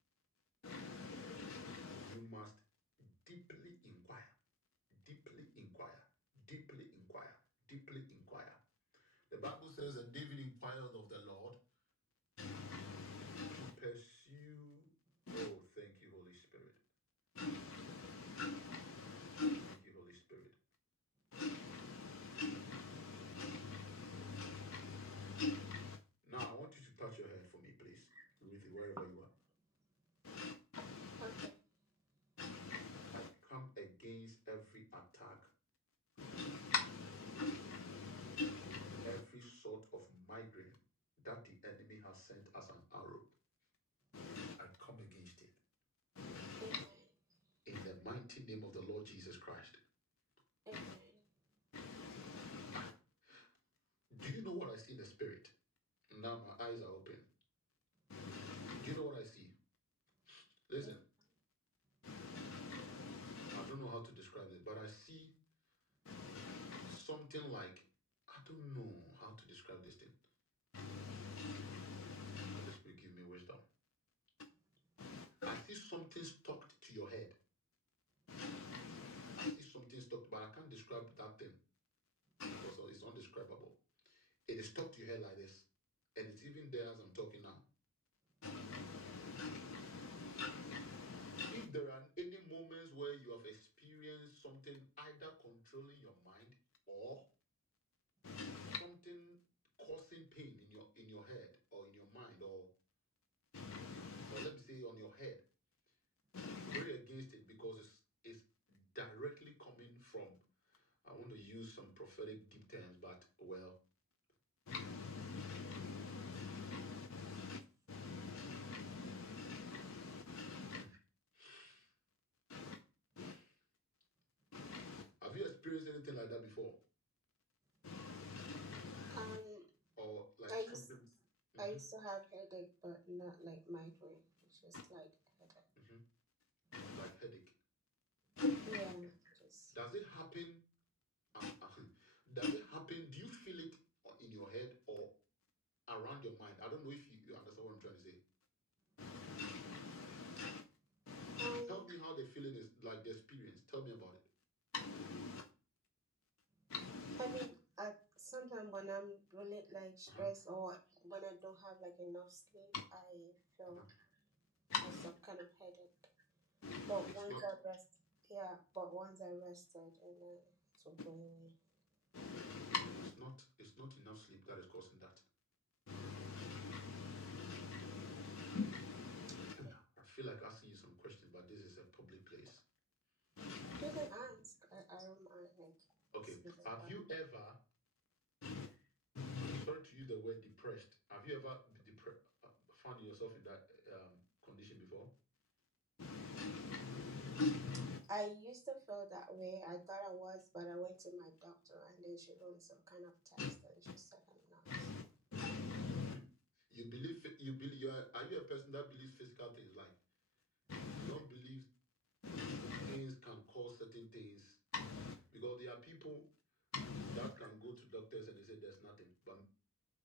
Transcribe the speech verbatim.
You must deeply inquire, deeply inquire, deeply inquire, deeply inquire. The Bible says that David inquired of the Lord to pursue. Oh, thank you, Holy Spirit. Thank you, Holy Spirit. Now, I want you to touch your head for me, please. Ruthie, wherever you are. Okay. Come against every attack, every sort of migraine that the enemy has sent as an arrow. I come against it. In the mighty name of the Lord Jesus Christ. Do you know what I see in the spirit? Now my eyes are open. Do you know what I see? Listen. I don't know how to describe it, but I see something like, I don't know how to describe this thing. Holy Spirit, give me wisdom. I see something stuck to your head. I see something stuck, but I can't describe that thing because it's undescribable. It is stuck to your head like this, and it's even there as I'm talking now. If there are any moments where you have experienced something either controlling your mind or something causing pain in your in your head or in your mind, or, or let me say on your head, pray against it because it's, it's directly coming from, I want to use some prophetic deep terms, but well, have you experienced anything like that before? Um, or like I used, something? Mm-hmm. I used to have headache, but not like migraine. It's just like headache. Mm-hmm. Like headache. Yeah. Just... Does it happen? Uh, uh, does it happen? Do you feel it in your head or around your mind? I don't know if you, you understand what I'm trying to say. Um, Tell me how the feeling is, like the experience. Tell me about it. I mean, I, sometimes when I'm really like stressed or when I don't have like enough sleep, I feel some kind of headache. But it's once not... I rest, yeah. But once I rested, and then it's all going away. It's not. It's not enough sleep that is causing that. I feel like asking you some questions, but this is a public place. You can ask. I, I don't mind. Okay. Have you ever? Sorry to use the word depressed. Have you ever depre- found yourself in that um, condition before? I used to feel that way. I thought I was, but I went to my doctor and then she did some kind of test and she said I'm not. You believe? You believe? You are? Are you a person that believes physical things? Like you don't believe things can cause certain things, because there are people that can go to doctors and they say there's nothing, but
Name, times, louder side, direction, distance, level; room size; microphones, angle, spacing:
voice 1, 0.6-2.2 12.4-13.7 15.3-15.5 17.3-19.8 21.3-26.0 26.4-26.5 30.2-31.5 32.4-33.3 36.2-39.2 44.1-44.6 46.2-46.9 47.7-47.9 50.7-51.0 51.7-52.9 54.2-54.3 58.1-59.0 62.0-63.7 66.1-67.0 70.7-72.8 75.0-75.6 78.3-79.5 82.4-82.7 88.4-91.7 98.2-98.8 103.5-104.5 106.3-106.8 114.7-120.9 122.5-122.8 123.2-123.4 124.5-125.1 127.8-129.4 134.7-134.8 136.7-137.1 138.4-138.9 141.4-141.5 142.4-142.5 149.0-150.6 151.1-151.6 154.7-155.5 156.7-157.5 162.7-162.8 164.7-165.1 166.6-167.1 171.0-171.1 172.1-173.2 175.9-179.6 183.4-184.1 188.4-188.8 189.1-189.7 196.0-198.0 203.4-203.6 203.8-204.0 204.7-206.2 210.7-211.1 212.2-213.0 214.7-215.2 216.7-217.3, left 4 dB, 65° left, 0.6 m, -45 dB
voice 2, 2.0-2.5 3.0-4.3 5.0-6.0 6.3-7.4 7.7-8.6 8.9-11.5 13.5-14.9 15.3-16.7 19.6-20.5 26.3-28.1 28.4-29.2 33.1-35.4 39.0-40.7 41.2-43.2 44.6-45.5 47.6-49.7 52.7-52.9 53.3-53.5 54.1-55.4 56.1-57.2 58.8-59.5 60.3-61.0 63.5-65.3 66.9-67.7 68.3-70.1 72.6-73.6 75.5-76.6 76.8-77.3 79.4-81.6 82.6-83.7 84.0-85.6 86.1-87.6 91.5-96.5 96.9-97.2 98.7-98.8 99.1-99.4 99.8-102.7 104.3-105.4 106.7-108.4 108.7-110.4 110.7-113.7 120.7-120.9 121.3-121.9 123.2-123.5 125.2-126.7 130.0-131.0 131.5-131.8 135.8-136.0 136.9-137.4 139.7-140.6 141.3-143.7 144.0-145.1 145.9-148.2 151.7-154.2 160.1-160.2 163.7-163.8 167.3-167.4 173.2-173.3 173.6-175.1 179.5-182.6 186.1-187.5 189.5-192.1 192.7-195.1 206.1-206.2 206.7-209.9 211.0-211.6 212.8-214.6 215.3-216.2 217.1-219.4, right 1 dB, 40° left, 3.3 m, -50 dB
voice 3, 31.2-31.5 46.6-46.7 50.7-51.1 60.8-60.9 129.1-129.7 130.5-130.8 131.6-134.2 134.5-135.1 135.4-135.5 138.7-139.8 151.4-151.8 157.2-163.9 165.3-165.9 166.9-167.8 168.2-170.4 170.8-171.5 179.6-179.7 183.8-184.4 184.7-185.7 186.8-186.9 198.1-203.4 204.0-204.6, right 2 dB, 15° right, 0.9 m, -48 dB
8.1 x 3.9 x 5.5 m
head